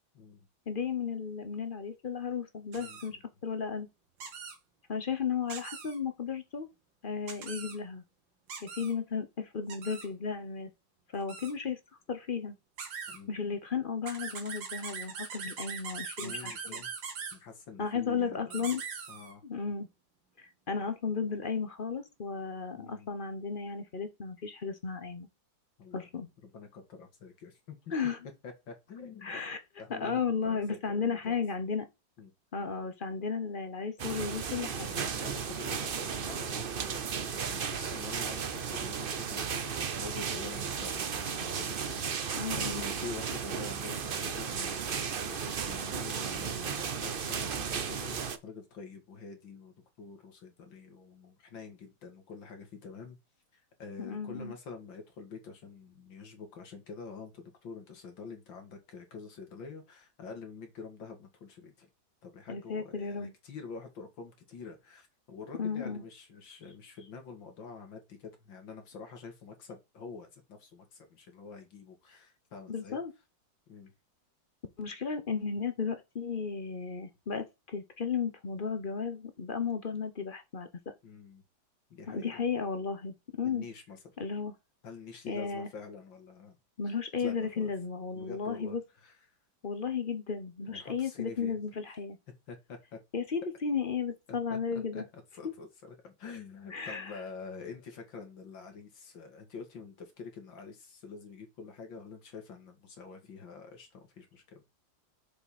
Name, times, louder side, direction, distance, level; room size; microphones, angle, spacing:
voice 1, 0.1-0.5 2.8-3.2 13.1-13.6 16.2-16.9 17.3-18.7 19.1-19.4 22.7-23.1 25.8-26.1 26.4-27.9 28.4-29.4 29.8-31.4 32.2-32.3 35.1-37.0 37.3-53.2 53.5-61.9 62.2-73.0 73.7-73.9 81.0-81.4 81.9-82.4 83.4-84.0 84.8-86.6 86.8-87.7 88.1-89.2 90.7-91.6 92.5-93.0 94.3-94.6 94.9-95.0 95.3-104.6, left 5 dB, 85° left, 2.7 m, -47 dB
voice 2, 0.7-3.2 3.4-3.9 4.9-6.7 7.0-8.0 8.6-10.7 11.1-11.8 12.1-12.5 13.3-16.8 17.8-18.8 19.4-19.9 20.4-25.3 25.9-26.3 27.9-28.2 29.2-29.6 29.9-31.9 32.5-35.1 42.3-42.8 54.0-54.5 62.5-63.3 65.6-66.0 72.7-73.1 74.8-80.7 82.1-83.6 84.2-84.5 85.3-85.7 86.8-88.8 89.6-92.2 93.1-95.0 95.4-95.5 96.7-97.2, left 6 dB, 40° left, 0.8 m, -34 dB
sound 1, 2.7-3.1 4.2-4.6 5.5-6.0 7.3-7.8 8.5-8.9 9.7-10.1 11.2-11.5 12.8-13.2 14.1-17.4 18.5-19.3, right 6 dB, 85° right, 2.3 m, -41 dB
sound 2, 34.0-48.4, right 6 dB, 55° right, 0.6 m, -35 dB
6.9 x 5.3 x 4.2 m
omnidirectional pair, 2.0 m